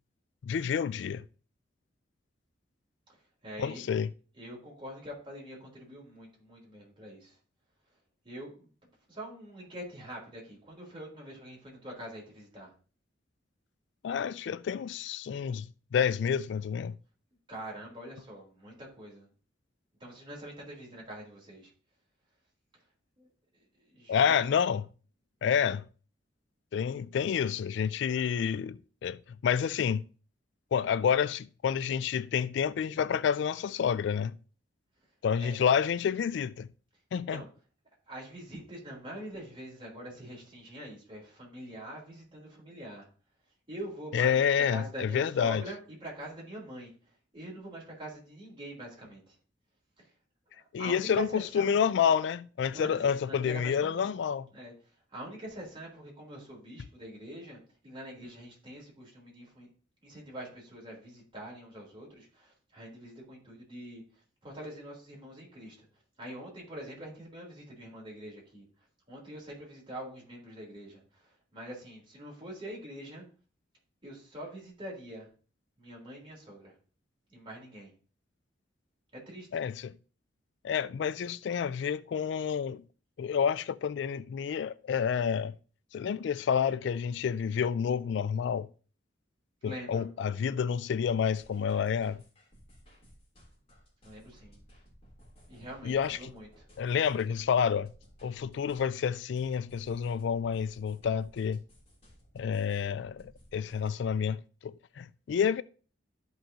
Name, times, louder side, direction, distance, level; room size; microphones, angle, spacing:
voice 1, 0.4-1.2 3.6-4.1 14.0-15.7 15.9-17.0 24.1-24.9 25.4-25.8 26.7-30.0 30.7-34.4 35.2-36.7 37.1-37.4 44.1-45.6 50.7-54.5 79.5-80.0 80.6-82.8 83.2-85.6 85.9-88.7 89.6-92.2 95.8-96.3 96.8-97.9 98.2-101.6 102.3-103.2 103.5-105.6, left 7 dB, 70° left, 0.3 m, -29 dB
voice 2, 3.4-4.0 4.4-7.3 8.2-8.7 9.1-12.7 17.5-19.3 20.0-21.7 23.2-23.3 23.9-24.4 35.4-35.6 37.1-37.5 38.1-43.1 43.7-44.3 44.7-46.9 47.3-49.2 50.5-51.8 52.7-54.1 54.5-54.7 55.1-57.6 57.8-59.7 60.0-64.0 64.4-65.8 66.2-68.6 69.1-71.0 71.5-73.2 74.0-75.3 75.8-76.7 77.3-77.9 79.3-79.5 89.6-90.0 94.0-94.6 95.5-96.5, right 1 dB, 30° right, 3.6 m, -44 dB
sound 1, 91.2-103.9, equal, 35° left, 3.3 m, -58 dB
12.5 x 5.5 x 2.9 m
head